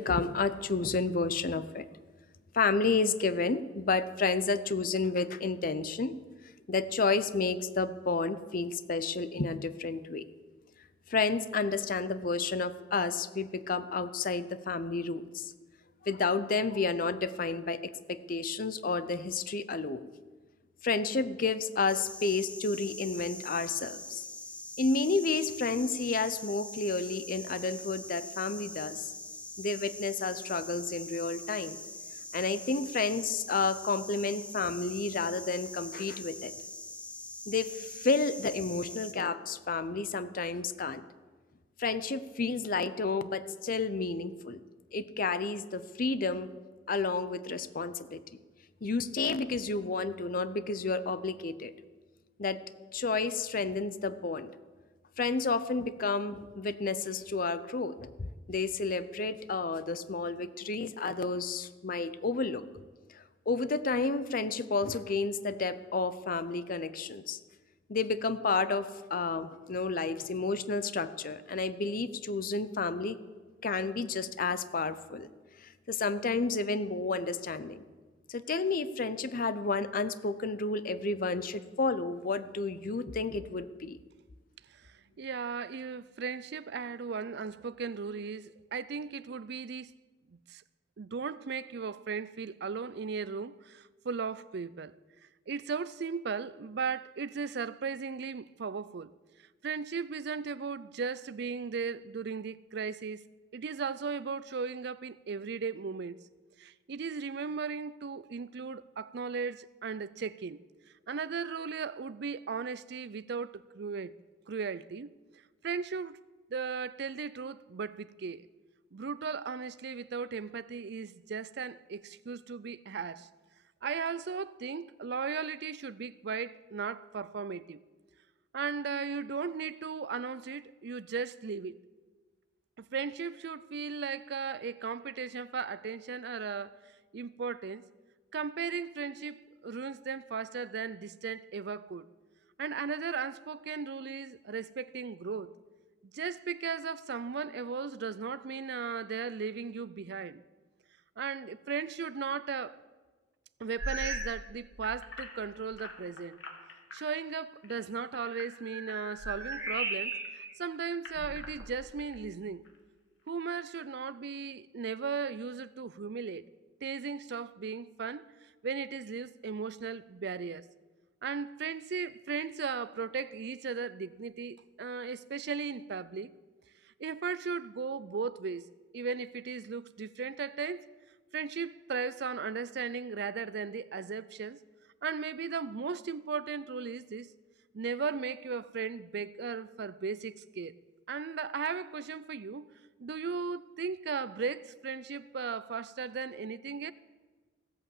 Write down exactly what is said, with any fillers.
become a chosen version of it. Family is given, but friends are chosen with intention. That choice makes the bond feel special in a different way. Friends understand the version of us we become outside the family rules. Without them, we are not defined by expectations or the history alone. Friendship gives us space to reinvent ourselves. In many ways, friends see us more clearly in adulthood than family does. They witness our struggles in real time. And I think friends uh, complement family rather than compete with it. They fill the emotional gaps family sometimes can't. Friendship feels lighter but still meaningful. It carries the freedom along with responsibility. You stay because you want to, not because you are obligated. That choice strengthens the bond. Friends often become witnesses to our growth. They celebrate uh, the small victories others might overlook. Over the time, friendship also gains the depth of family connections. They become part of uh, you know life's emotional structure, and I believe chosen family can be just as powerful. So sometimes even more understanding. So tell me, if friendship had one unspoken rule everyone should follow, what do you think it would be? Yeah, if friendship had one unspoken rule is, I think it would be this: don't make your friend feel alone in a room full of people. It sounds simple, but it's a surprisingly powerful. Friendship isn't about just being there during the crisis, it is also about showing up in everyday moments. It is remembering to include, acknowledge, and check in. Another rule uh, would be honesty without cruel- cruelty. Friends should uh, tell the truth but with care. Brutal honesty without empathy is just an excuse to be harsh. I also think loyalty should be quiet, not performative. And uh, you don't need to announce it, you just leave it. Friendship should feel like a, a competition for attention or uh, importance. Comparing friendship ruins them faster than distant ever could. And another unspoken rule is respecting growth. Just because of someone evolves does not mean uh, they are leaving you behind. And friends should not uh, weaponize that the past to control the present. Showing up does not always mean uh, solving problems. Sometimes uh, it is just mean listening. Humor should not be never used to humiliate. Teasing stops being fun when it is leaves emotional barriers. And friends, friends uh, protect each other dignity, uh, especially in public. Effort should go both ways, even if it is looks different at times. Friendship thrives on understanding rather than the assumptions. And maybe the most important rule is this: never make your friend beggar for basic care. And I have a question for you. Do you think uh, breaks friendship uh, faster than anything else?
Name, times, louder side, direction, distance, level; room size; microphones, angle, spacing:
voice 1, 0.0-1.9 2.5-6.1 6.7-10.2 11.1-15.5 16.0-20.1 20.8-24.2 24.8-29.1 29.6-31.8 32.3-36.5 37.5-41.0 41.8-44.6 44.9-46.5 46.9-48.2 48.8-51.7 52.4-52.6 52.9-54.5 55.2-62.6 63.5-67.4 67.9-73.2 73.6-75.3 75.9-77.8 78.3-84.0, left 4 dB, 50° left, 0.6 m, -31 dB
sound 1, 21.9-39.1, left 2 dB, 5° left, 0.6 m, -44 dB
voice 2, 84.7-89.9 90.3-90.6 91.0-94.9 95.5-99.1 99.6-103.2 103.5-106.2 106.6-110.6 111.1-114.1 114.5-115.1 115.6-116.2 116.5-118.5 118.9-123.3 123.8-127.8 128.5-131.8 132.8-136.8 137.1-137.8 138.3-142.1 142.6-145.5 146.1-150.4 151.2-152.8 153.6-156.4 156.9-162.6 163.3-166.5 166.8-168.3 168.6-170.6 171.2-176.3 177.0-178.7 178.9-180.9 181.3-184.6 185.0-187.3 187.7-190.7 191.1-192.7 193.0-196.9, right 5 dB, 60° right, 0.5 m, -36 dB
sound 2, 153.8-154.4 154.7-155.1 155.7-155.8 158.2-160.5 161.1-162.1, right 2 dB, 15° right, 1.7 m, -37 dB
sound 3, 154.8-160.3 160.7-162.2 162.6-162.8 163.3-163.4, left 3 dB, 75° left, 1.9 m, -48 dB
16.5 x 8.3 x 7.2 m
head